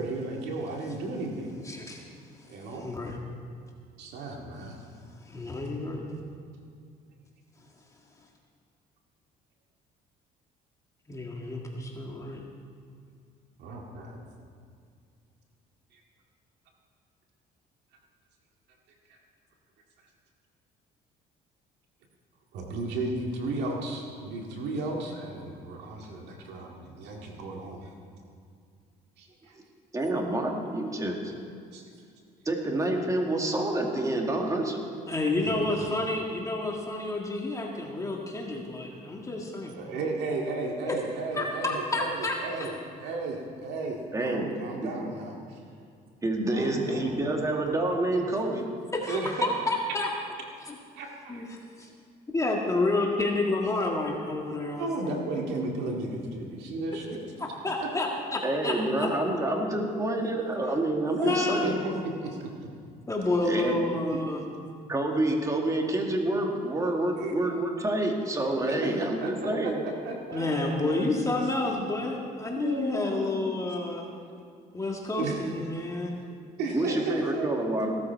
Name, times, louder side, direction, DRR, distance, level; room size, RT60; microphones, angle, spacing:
voice 1, 0.0-1.5 2.5-2.9 4.0-4.8 13.6-14.2 15.9-16.0 19.1-19.2 22.5-27.9 29.2-29.5 31.7-31.8 35.4-35.9 39.8-45.6 46.5-47.2 49.1-49.5 51.0-51.5 54.8-57.5 57.8-57.9 61.2-62.4 67.2-67.3 68.6-68.9 69.2-71.1 72.5-73.5 75.1-75.4 76.6-77.7, right 2 dB, 85° right, 0 dB, 2.1 m, -34 dB
voice 2, 1.7-2.0 2.8-3.2 5.3-6.1 11.1-12.4 35.1-39.7 41.3-42.7 48.9-50.1 51.3-51.9 52.3-55.2 57.4-59.1 61.2-61.7 63.1-64.4 70.3-74.1 74.7-76.2, left 2 dB, 20° left, -1 dB, 1.8 m, -30 dB
voice 3, 29.9-31.3 32.5-34.8 44.1-44.6 44.8-44.9 46.2-48.7 58.4-61.8 63.4-63.8 64.9-69.8 76.7-77.9, right 1 dB, 20° right, 2 dB, 2.1 m, -28 dB
17.0 x 13.0 x 4.6 m, 2.3 s
cardioid pair, 110°, 17 cm